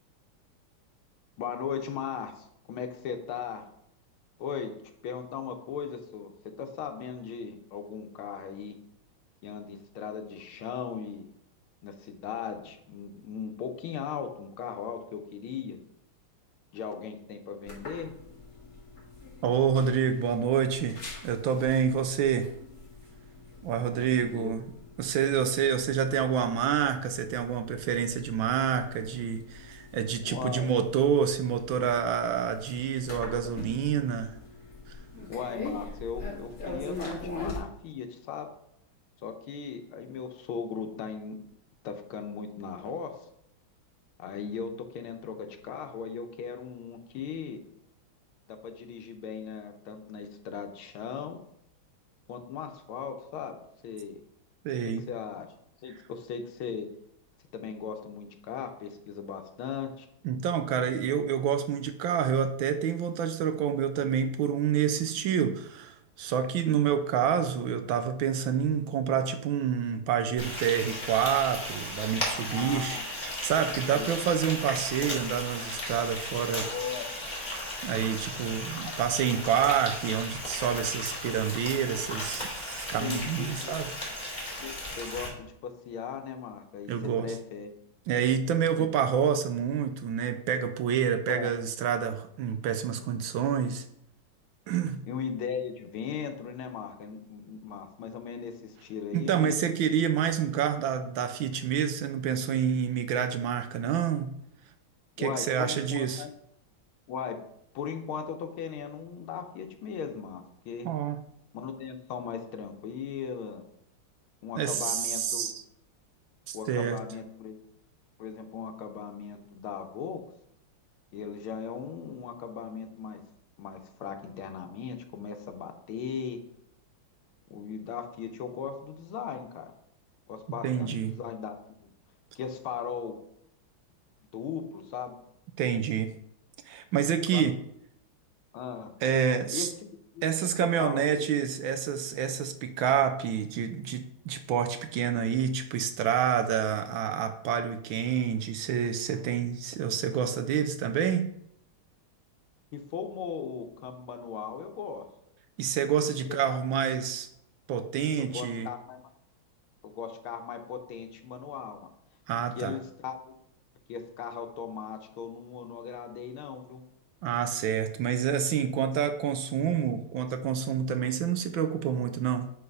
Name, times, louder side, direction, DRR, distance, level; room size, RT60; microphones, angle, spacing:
voice 1, 1.4-3.7 4.4-4.7 5.0-8.8 9.4-11.3 11.8-15.8 16.7-18.1 23.9-24.6 30.2-30.7 35.3-38.5 39.2-41.4 41.8-43.3 44.2-47.6 48.5-51.4 52.3-53.6 53.8-54.2 55.1-55.5 55.8-56.9 57.5-60.1 72.4-73.4 73.9-74.1 76.6-77.0 78.8-78.9 83.0-83.8 84.6-87.7 88.7-88.9 91.3-91.5 95.1-99.5 105.2-106.3 107.1-107.4 107.8-110.9 111.5-113.6 114.4-115.5 116.5-117.6 118.2-120.2 121.1-123.2 123.6-126.4 127.5-129.7 130.3-131.9 132.4-133.2 134.3-135.2 137.3-137.6 138.5-138.9 139.5-140.3 140.6-141.3 152.7-155.1 156.2-156.6 158.2-159.0 159.8-161.9 162.6-163.4 163.9-166.8, left 7 dB, 85° left, 6 dB, 1.7 m, -38 dB
sound 1, 17.7-37.6, left 3 dB, 45° left, 2.6 m, -43 dB
voice 2, 19.4-22.5 23.6-24.6 25.0-34.4 54.6-55.1 55.9-56.0 60.2-76.7 77.8-83.9 86.9-87.4 88.1-93.8 94.7-95.0 99.1-104.4 105.2-106.2 110.8-111.2 114.6-115.6 116.5-117.0 130.6-131.2 135.6-136.1 136.7-137.6 139.0-139.7 140.2-151.3 155.6-157.3 157.7-158.7 162.3-162.7 167.2-172.5, right 8 dB, 75° right, 8 dB, 1.3 m, -28 dB
Frying (food), 70.4-85.3, left 1 dB, 20° left, 2.2 m, -36 dB
9.5 x 3.4 x 5.3 m, 0.75 s
omnidirectional pair, 2.3 m